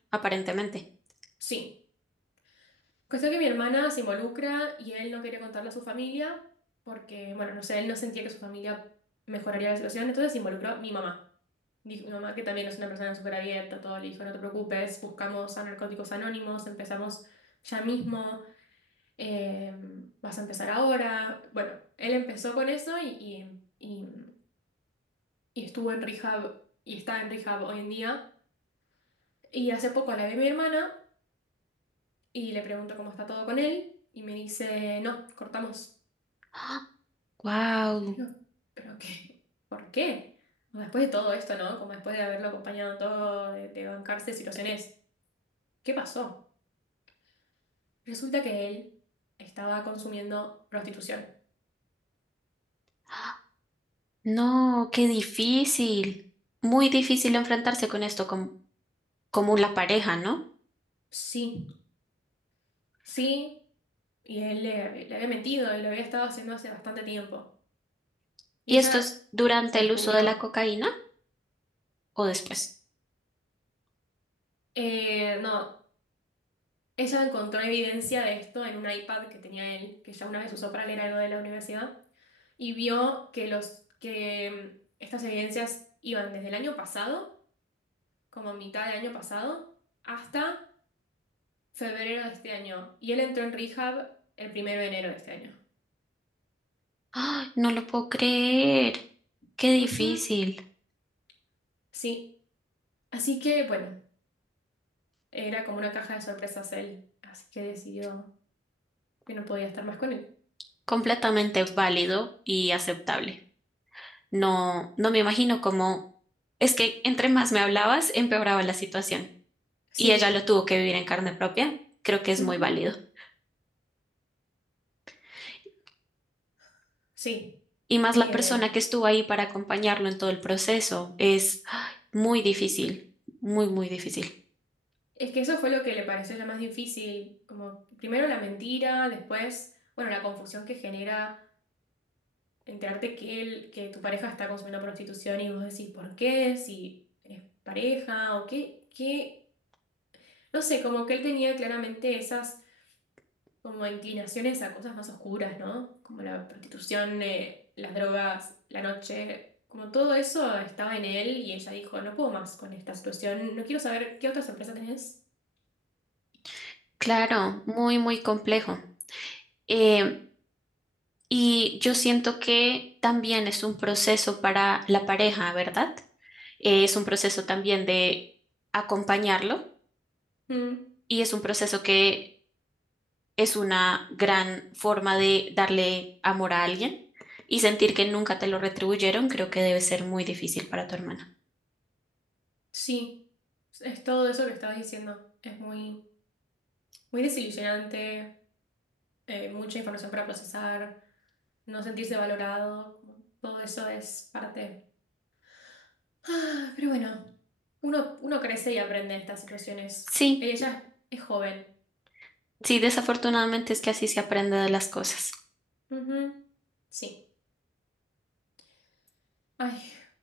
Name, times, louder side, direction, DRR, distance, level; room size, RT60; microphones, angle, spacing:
voice 1, 0.2-0.8 36.5-36.8 37.4-38.2 53.1-53.4 54.2-56.1 56.6-58.5 59.3-60.4 68.7-70.9 72.2-72.7 97.1-99.0 99.6-100.6 110.9-113.4 113.9-116.0 116.6-119.3 120.0-121.7 122.0-123.3 125.3-125.6 127.9-133.0 133.4-134.3 166.4-166.7 167.0-168.8 169.1-169.4 169.7-170.1 171.3-175.9 176.3-178.2 178.7-179.6 181.1-182.2 183.4-187.0 187.3-191.2 210.1-210.4 212.6-215.3, equal, ahead, 5 dB, 0.7 m, -25 dB
voice 2, 3.1-6.4 6.9-8.8 9.3-11.1 11.8-17.2 17.6-18.5 19.2-23.5 23.8-24.3 25.6-26.5 26.9-28.2 29.5-30.9 32.3-33.8 34.2-35.9 38.2-38.3 38.8-39.2 39.7-40.2 40.7-44.8 45.8-46.3 48.1-48.9 49.4-51.3 61.1-61.6 63.1-63.5 64.3-67.4 68.7-69.1 69.7-70.3 74.7-75.7 77.0-81.9 82.6-83.7 84.0-84.7 85.0-85.7 86.0-87.2 88.4-89.6 90.0-90.6 91.8-94.1 94.4-95.5 99.7-100.2 101.9-102.2 103.1-103.9 105.3-107.0 107.2-108.2 109.3-110.3 119.9-120.3 122.4-122.8 127.2-127.5 128.1-128.6 135.2-137.7 138.0-139.6 140.0-141.3 142.7-146.9 147.3-147.4 147.7-149.3 150.5-152.5 153.6-156.4 156.7-158.4 158.7-159.4 159.7-165.1 180.5-180.9 192.7-193.1 193.8-195.2 195.4-196.0 197.1-198.3 199.3-200.9 201.7-204.7 205.5-205.8 206.2-207.3 207.8-210.0 210.4-210.8 211.1-211.6 215.9-216.4 216.9-217.1 219.6-220.1, left 1 dB, 65° left, -1 dB, 2.9 m, -32 dB
8.4 x 7.5 x 3.8 m, 0.43 s
head